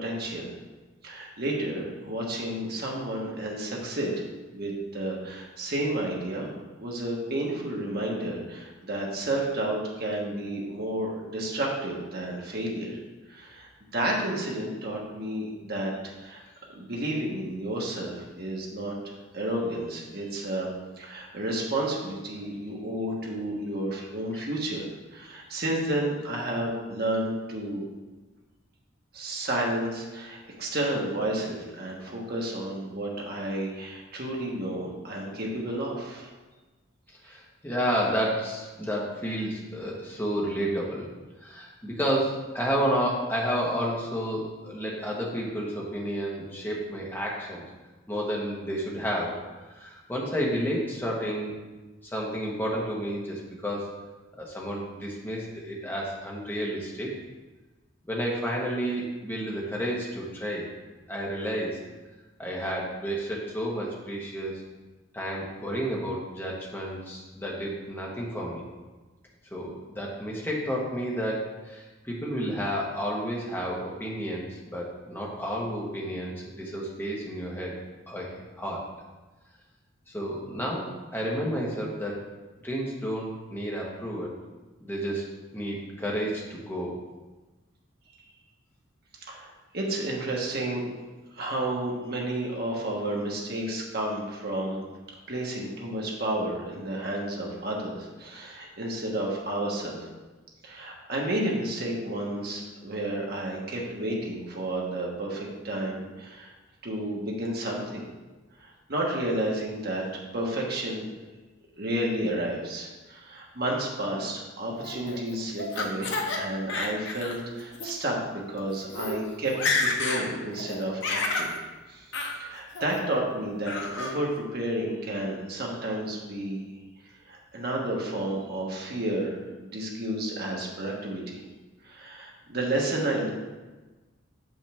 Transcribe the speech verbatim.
potential. Later, watching someone else succeed with the same idea was a painful reminder that self doubt can be more destructive than failure. That incident taught me that believing in yourself is not arrogance, it's a responsibility you owe to your f- own future. Since then, I have learned to silence external voices and focus on what I truly know I am capable of. Yeah, that's that feels uh, so relatable because I have an, al- I have also let other people's opinion shape my actions more than they should have. Once I delayed starting something important to me just because uh, someone dismissed it as unrealistic. When I finally built the courage to try, I realized I had wasted so much precious time worrying about judgments that did nothing for me. So that mistake taught me that people will have always have opinions, but not all opinions deserve space in your head or heart. So now I remind myself that dreams don't need approval; they just need courage to go. It's interesting how many of our mistakes come from placing too much power in the hands of others instead of ourselves. I made a mistake once where I kept waiting for the perfect time to begin something, not realizing that perfection rarely arrives. Months passed, opportunities slipped away, and I felt stuck because I kept preparing instead of acting. That taught me that over preparing can sometimes be another form of fear disguised as productivity. The lesson I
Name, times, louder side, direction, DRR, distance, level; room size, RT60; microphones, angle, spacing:
voice 1, 0.0-0.6 1.0-4.2 4.5-6.5 6.8-13.0 13.3-15.9 16.2-16.4 16.7-20.7 21.0-27.8 29.1-36.3 89.3-90.8 91.3-94.8 95.3-100.1 100.6-106.5 106.8-108.0 108.6-111.0 111.8-119.5 119.8-121.5 121.9-126.6 127.3-131.4 131.8-133.3, right 1 dB, 50° right, -2 dB, 1.4 m, -31 dB
voice 2, 37.2-41.1 41.4-47.6 48.1-49.4 49.7-51.5 52.0-53.9 54.3-57.1 58.0-60.7 61.1-61.8 62.4-64.6 65.1-68.6 69.5-77.8 78.1-78.9 80.1-82.3 82.6-84.3 84.8-85.2 85.5-87.0, equal, 10° left, -3 dB, 1.2 m, -31 dB
Laughter, 114.8-116.4 116.7-117.4 117.7-117.9 118.6-118.7 118.9-119.2 119.5-120.2 120.6-121.5 122.1-122.3 122.7-123.2 123.7-124.1, left 3 dB, 60° left, 0.9 m, -29 dB
6.9 x 5.5 x 3.5 m, 1.2 s
head